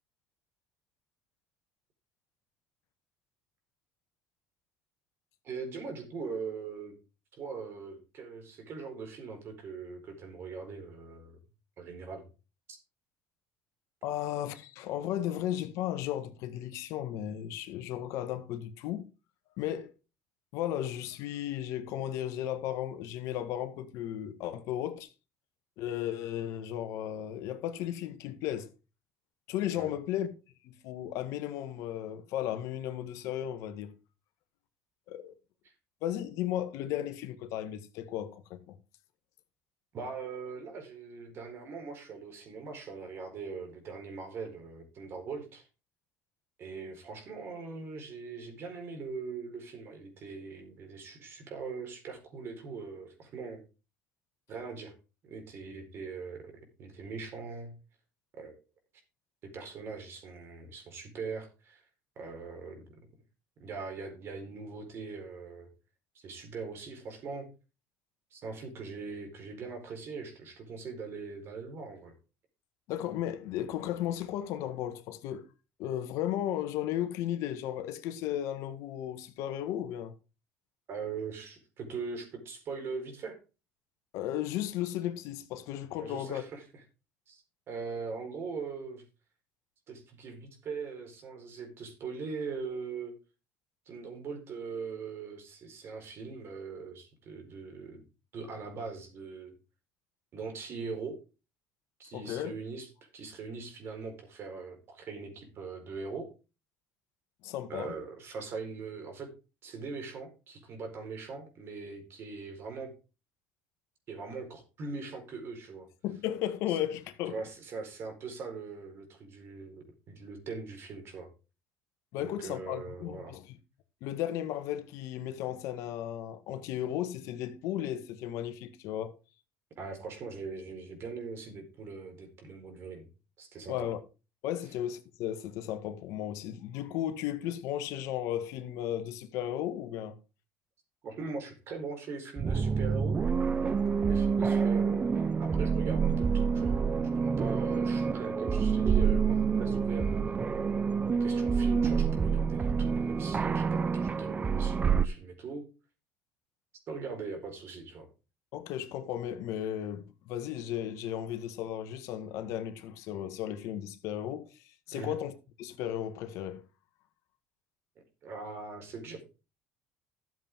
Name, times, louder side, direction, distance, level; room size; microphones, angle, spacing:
voice 1, 5.4-6.9 7.3-11.4 11.8-12.2 12.7-12.8 29.7-29.9 39.9-45.7 46.6-53.6 54.5-54.9 55.2-57.8 58.4-58.5 59.4-61.8 62.2-63.0 63.6-65.7 66.1-67.5 68.3-72.1 80.9-83.4 86.0-86.6 87.3-89.0 89.9-93.1 93.9-98.0 98.3-99.5 100.3-101.2 102.0-106.3 107.7-109.3 109.6-112.9 114.1-115.9 117.3-121.3 122.2-123.4 129.8-133.1 133.4-133.9 141.0-143.2 143.7-146.8 147.1-150.4 151.2-155.6 156.9-158.1 164.9-165.2 168.2-169.2, right 4 dB, 50° right, 4.5 m, -41 dB
voice 2, 14.0-19.1 19.6-19.9 20.5-25.1 25.8-28.7 29.5-30.3 30.6-33.9 35.1-35.3 36.0-38.8 72.9-75.4 75.8-80.1 84.1-86.4 102.1-102.5 107.4-107.9 116.0-117.4 122.1-123.6 124.0-129.2 133.7-134.0 134.4-140.2 158.5-165.3 165.6-166.6, left 11 dB, 70° left, 1.5 m, -35 dB
sound 1, 142.4-155.1, right 6 dB, 25° right, 0.5 m, -27 dB
13.0 x 7.5 x 3.7 m
supercardioid pair, 95°, 5 cm